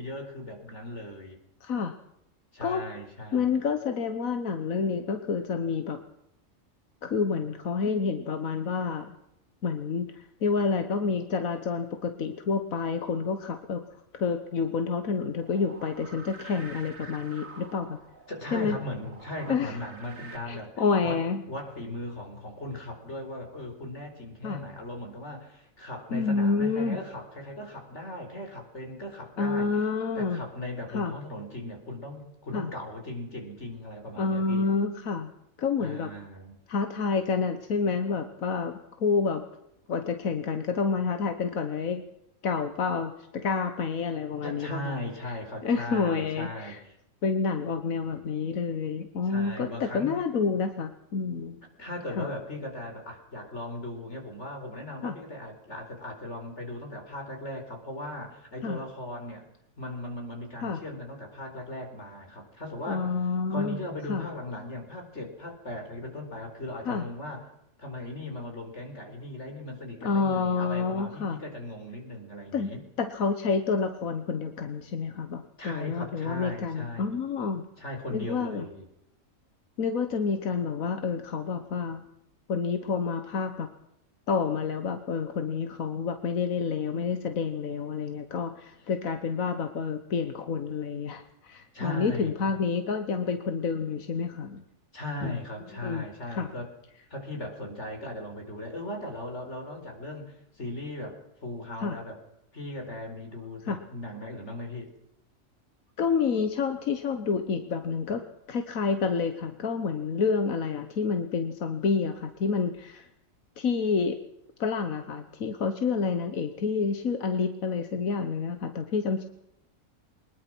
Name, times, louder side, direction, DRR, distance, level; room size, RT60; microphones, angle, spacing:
voice 1, 0.0-1.4 2.5-3.6 18.3-21.2 21.5-29.7 30.1-34.7 35.8-36.6 44.4-46.9 49.2-50.2 51.8-59.5 59.8-63.1 63.5-67.5 67.8-72.8 75.6-77.1 77.8-78.9 91.7-92.6 94.9-96.7 97.1-102.2 102.5-104.9, left 1 dB, 60° left, 3 dB, 4.9 m, -38 dB
voice 2, 1.6-1.9 2.6-2.8 3.3-6.0 7.0-9.1 9.6-13.8 14.1-18.0 18.5-18.8 19.5-19.8 20.5-21.4 24.4-24.6 26.1-27.0 29.4-30.4 30.9-31.1 32.5-32.7 34.2-35.3 35.6-36.1 36.7-39.4 39.9-42.0 42.4-44.9 45.6-46.8 47.2-51.6 52.2-52.3 55.0-55.1 58.6-58.8 60.6-60.8 62.9-63.8 64.1-64.3 66.9-67.0 70.0-71.4 72.5-72.7 73.0-77.6 78.1-78.6 79.8-82.0 82.5-83.7 84.3-94.6 95.2-95.4 95.8-96.5 101.8-102.0 103.6-103.8 106.0-108.2 108.5-113.1 113.6-114.2 114.6-119.2, left 5 dB, 90° left, 7 dB, 1.6 m, -29 dB
sound 1, 15.4-20.4, right 3 dB, 75° right, 2.3 m, -47 dB
22.5 x 20.5 x 6.2 m, 0.80 s
omnidirectional pair, 1.4 m